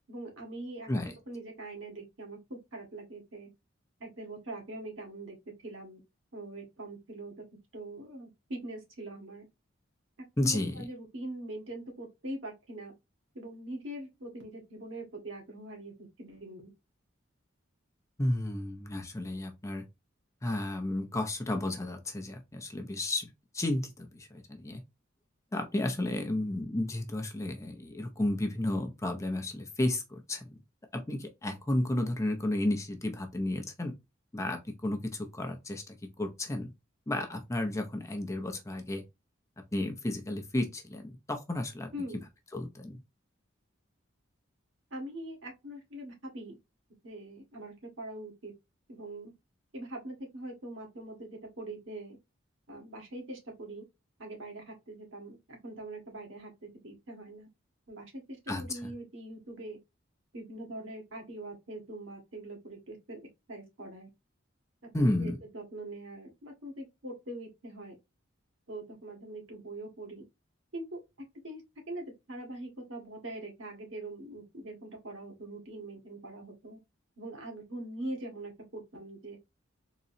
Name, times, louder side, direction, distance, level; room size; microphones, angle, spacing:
voice 1, 0.1-3.5 4.0-5.4 5.6-6.0 6.3-7.3 7.7-9.4 10.4-12.9 13.3-16.7 41.9-42.2 44.9-46.6 47.0-48.5 48.9-49.3 49.7-52.2 52.7-53.8 54.2-57.5 57.9-59.8 60.3-63.2 63.5-64.1 65.0-68.0 68.7-70.2 70.7-71.0 71.4-71.6 71.9-76.8 77.2-79.4, right 1 dB, 70° right, 1.7 m, -43 dB
voice 2, 10.4-10.8 18.2-19.8 20.4-23.3 23.5-24.8 25.5-30.6 30.9-33.9 34.3-36.7 37.1-39.0 39.7-41.9 42.5-43.0 58.5-58.9 64.9-65.4, left 1 dB, 15° left, 0.6 m, -32 dB
3.9 x 3.0 x 2.6 m
head